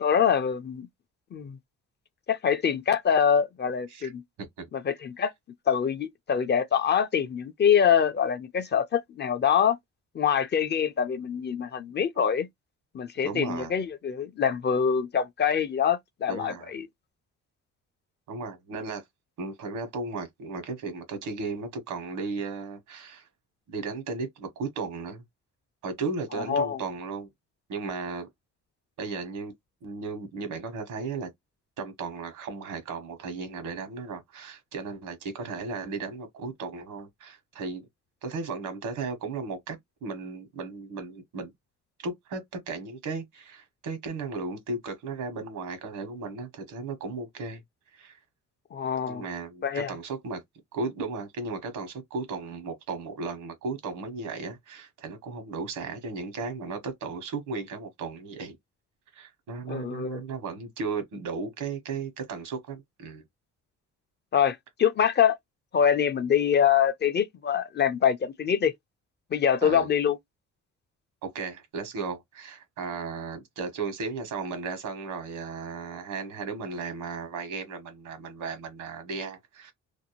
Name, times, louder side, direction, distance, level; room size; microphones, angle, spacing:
voice 1, 0.0-0.9 1.3-1.6 2.3-4.2 4.7-5.3 5.7-9.8 10.1-12.5 12.9-16.9 26.5-26.8 48.7-49.2 49.6-49.9 59.7-60.2 64.3-65.3 65.7-68.7 69.3-70.2, left 8 dB, 35° left, 0.4 m, -24 dB
voice 2, 13.2-13.7 16.3-16.7 18.3-19.0 19.4-23.3 23.7-25.2 25.8-27.3 27.7-28.3 29.0-29.5 29.8-31.3 31.8-37.9 38.2-41.5 42.0-47.6 47.9-48.2 49.1-50.4 50.7-58.6 59.1-63.2 69.6-69.9 71.2-79.7, right 4 dB, 80° right, 1.0 m, -35 dB
2.6 x 2.1 x 2.9 m
cardioid pair, 90°, 30 cm